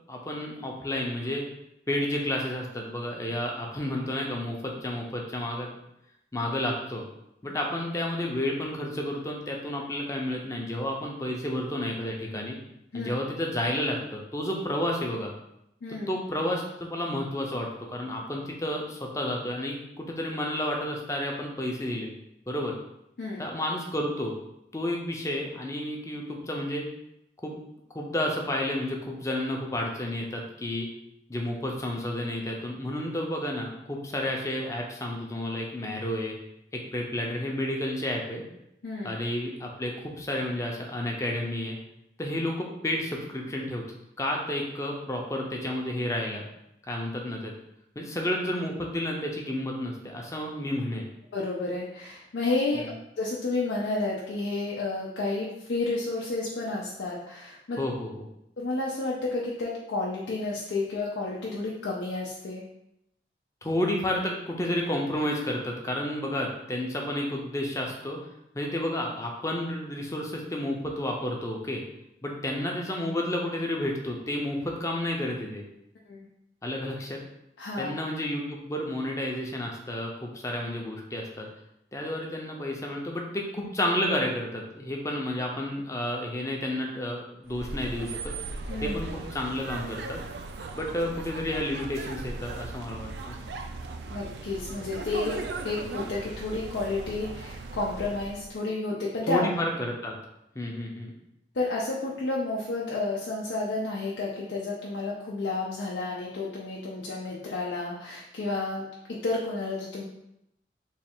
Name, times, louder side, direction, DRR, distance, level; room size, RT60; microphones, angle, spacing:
voice 1, 0.1-1.4 1.9-5.7 6.3-7.0 7.4-12.6 12.9-15.3 16.1-22.1 22.5-22.7 23.4-24.4 24.7-26.9 27.4-27.5 27.9-30.9 31.3-36.4 36.7-38.4 39.0-41.8 42.2-43.8 44.2-46.5 46.9-47.5 48.0-51.0 52.7-52.9 57.8-58.2 63.6-68.2 68.5-71.8 72.2-75.6 76.6-77.2 77.8-81.5 81.9-88.4 88.8-90.2 90.7-93.3 99.3-100.2 100.6-101.1, left 1 dB, 15° left, 0 dB, 0.5 m, -31 dB
voice 2, 38.8-39.1 51.3-52.9 53.2-57.8 58.6-62.6 76.1-76.3 77.6-77.9 88.7-89.0 94.1-99.4 101.5-110.0, left 3 dB, 90° left, -4 dB, 0.5 m, -31 dB
sound 1, 87.4-98.6, right 3 dB, 75° right, 0.3 m, -38 dB
3.2 x 2.3 x 4.3 m, 0.83 s
head